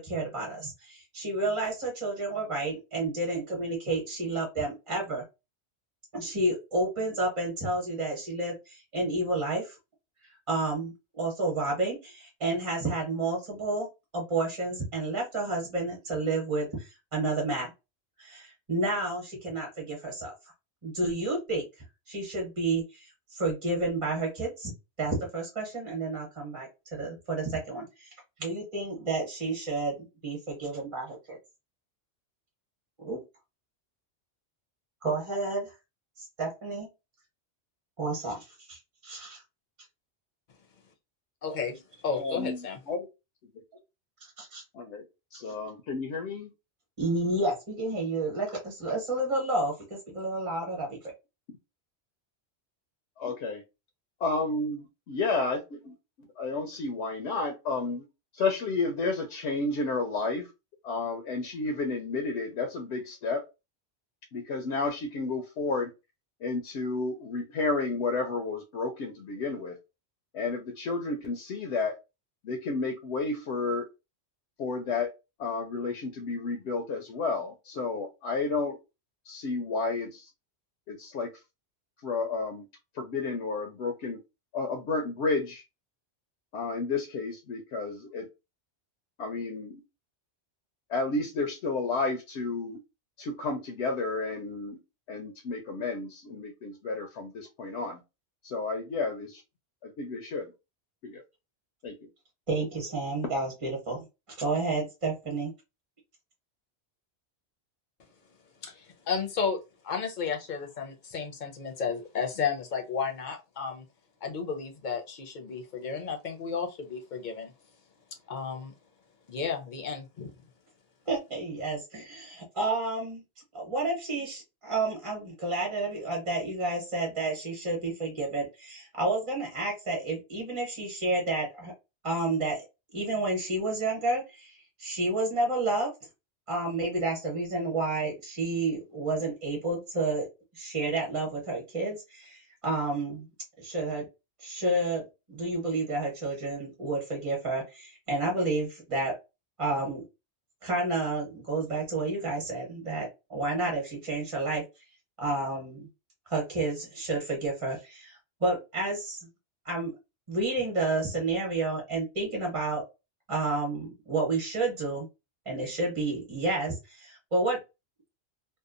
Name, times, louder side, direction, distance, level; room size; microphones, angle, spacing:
voice 1, 0.0-5.2 6.1-9.7 10.2-13.9 14.1-17.7 18.2-20.3 20.8-21.7 22.1-28.1 28.4-29.9 30.2-31.4 33.0-33.2 35.0-35.7 36.2-36.9 38.0-39.4 44.4-44.6 47.0-51.1 102.5-104.0 104.4-105.5 121.1-123.2 123.5-131.7 132.0-132.6 132.9-135.9 136.5-140.3 140.6-143.2 143.6-144.0 144.4-149.2 149.6-150.0 150.6-154.6 155.2-155.9 156.3-159.2 159.6-159.9 160.3-162.8 163.3-165.1 165.5-167.6, right 2 dB, 30° right, 0.9 m, -30 dB
voice 2, 41.4-42.8 108.6-113.8 114.2-117.5 118.3-118.7 119.3-120.3, left 6 dB, 55° left, 0.6 m, -33 dB
voice 3, 42.2-43.0 44.7-45.0 45.3-46.5 53.2-53.6 54.2-55.9 56.4-58.0 58.3-60.5 60.8-63.4 64.3-65.9 66.4-69.8 70.3-72.0 72.4-73.8 74.6-75.1 75.4-78.8 79.3-80.3 80.9-81.3 82.0-82.7 83.0-84.2 84.5-85.6 86.5-88.3 89.2-89.8 90.9-92.8 93.2-94.8 95.1-98.0 98.4-99.4 99.8-100.5 101.0-101.2 101.8-101.9, left 3 dB, 80° left, 0.9 m, -31 dB
2.7 x 2.1 x 2.4 m
omnidirectional pair, 1.2 m